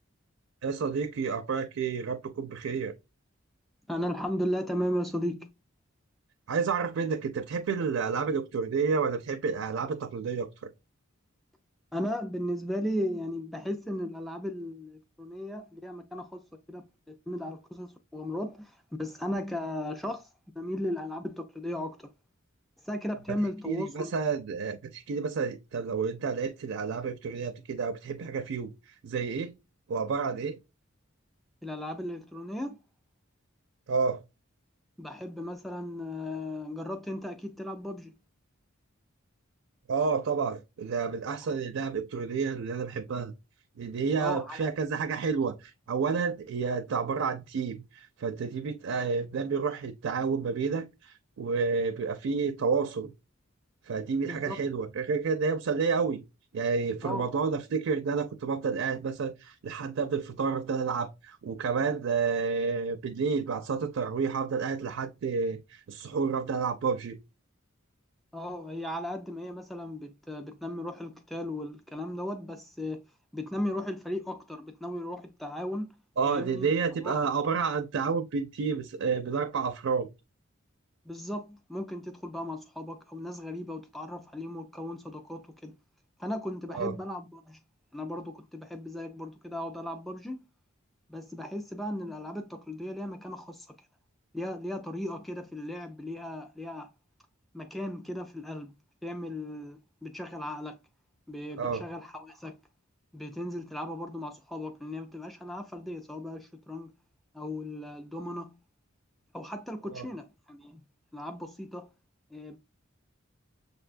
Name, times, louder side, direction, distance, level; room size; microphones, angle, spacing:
voice 1, 0.6-2.9 6.5-10.7 23.7-29.5 29.9-30.6 33.9-34.2 39.9-43.3 43.8-53.1 53.9-56.2 56.5-67.2 76.2-80.1 86.7-86.9 101.6-101.8 109.9-110.1, right 5 dB, 70° right, 0.4 m, -30 dB
voice 2, 3.9-5.5 11.9-22.1 22.8-24.1 31.6-32.8 35.0-38.1 41.4-41.5 44.2-44.7 54.2-54.6 57.0-57.4 68.3-73.0 73.3-75.9 76.3-77.2 81.1-85.7 86.2-87.6 87.9-90.4 91.1-93.9 94.3-96.9 97.5-98.7 99.0-100.8 101.3-102.6 103.1-106.9 107.3-108.6 109.3-110.8 111.1-111.9 112.3-112.6, left 1 dB, ahead, 0.3 m, -36 dB
6.5 x 2.2 x 2.4 m
head